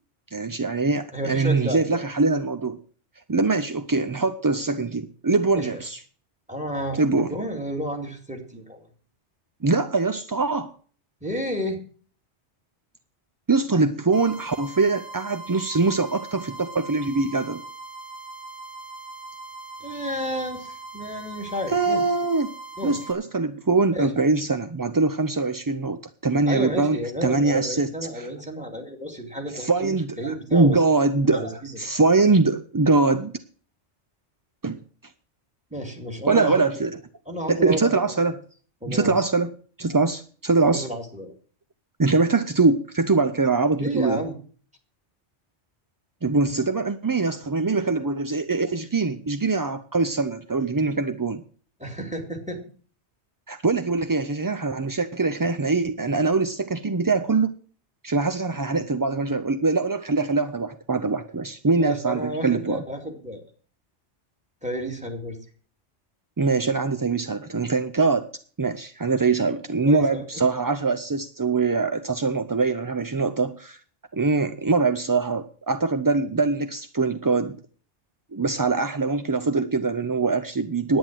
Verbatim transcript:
ماشي يعني ايه، هي يعني مشكله ان ازاي في لعبه. الاخر حلينا الموضوع. لا ماشي اوكي، نحط السكند تيم ليبرون ماشي. جيمس. انا ليبرون. ليبرون اللي هو عندي في الثيرتين والله. لا يا اسطى، ايه. يا اسطى ليبرون حرفيا قعد نص الموسم اكتر في التوب فايف في الام في بي جدل. آه، يعني مش عارف، ممكن. يا ممكن. اسطى يا اسطى ليبرون ماشي. اربعين سنه، معدله خمسة وعشرين نقطه، ثمانية ايوه ماشي، ريباوند، ماشي ثمانية أربعين سنه، اسيست. أربعين سنه على الاقل بس دي حاجه تحطه مش في فايند الكارير بتاعه بس على جاد، السيزون. فايند جاد. ماشي ماشي، انا ولا ولا هحط انا هحط مسات الاول. العصر، لا مسات وماله. العصر، لا مسات العصر، مسات انا عايز العصر. العصر بقى. انت محتاج تتوب، محتاج تتوب على كده عبط ليه بتقوله يا ده. عم؟ ليبرون ست- طب مين يا اسطى، مين مين مكان ليبرون جيمس؟ إيه- إيه- اشجيني اشجيني يا عبقري السله، انت قول لي مين مكان ليبرون. بقول لك بقول لك ايه، عشان عشان احنا هنمشيها كده، احنا احنا ايه، انا انا اقول السكند تيم بتاعي كله، عشان انا حاسس ان احنا هنقتل بعض كمان شويه. لا لا لا، خليها خليها واحده واحده واحده واحده ماشي. مين يا خلاص اسطى انا عندك مكان هاخد ليبرون؟ هاخد تايريس هاليبرتون. ماشي انا عندي تايريس هالبرتون، ثانك جاد. ماشي عندي تايريس هالبرتون، خلاص مرعب أنا- الصراحه، عشرة اسيست و19 نقطه باين ولا عشرين نقطه. مم، مرعب الصراحه. اعتقد ده ال- ده النكست بوينت جارد، بس على احلى ممكن لو فضل كده، لانه هو اكشلي بيدو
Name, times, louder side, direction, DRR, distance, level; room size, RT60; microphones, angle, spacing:
voice 1, 0.3-2.8 3.3-6.0 7.0-7.3 9.6-10.7 13.5-17.6 21.7-22.5 22.8-28.3 29.5-33.3 34.6-34.8 36.3-37.0 37.5-38.4 38.9-40.9 42.0-44.2 46.2-51.4 53.5-57.5 58.0-62.8 66.4-68.3 68.6-73.8 74.1-77.6 78.3-81.0, right 3 dB, 30° right, 10 dB, 0.4 m, -23 dB
voice 2, 1.1-2.0 5.5-5.8 6.5-8.8 11.2-11.8 19.8-22.0 22.8-23.0 23.9-24.1 26.5-30.8 31.3-31.8 35.7-36.6 37.3-38.2 38.8-39.2 40.6-41.3 43.8-44.4 51.8-52.6 61.8-63.4 64.6-65.4 69.8-70.2, equal, 5° right, 4 dB, 2.4 m, -31 dB
sound 1, 14.1-23.1, right 3 dB, 60° right, 2.4 m, -40 dB
10.5 x 9.1 x 7.4 m, 0.43 s
omnidirectional pair, 1.2 m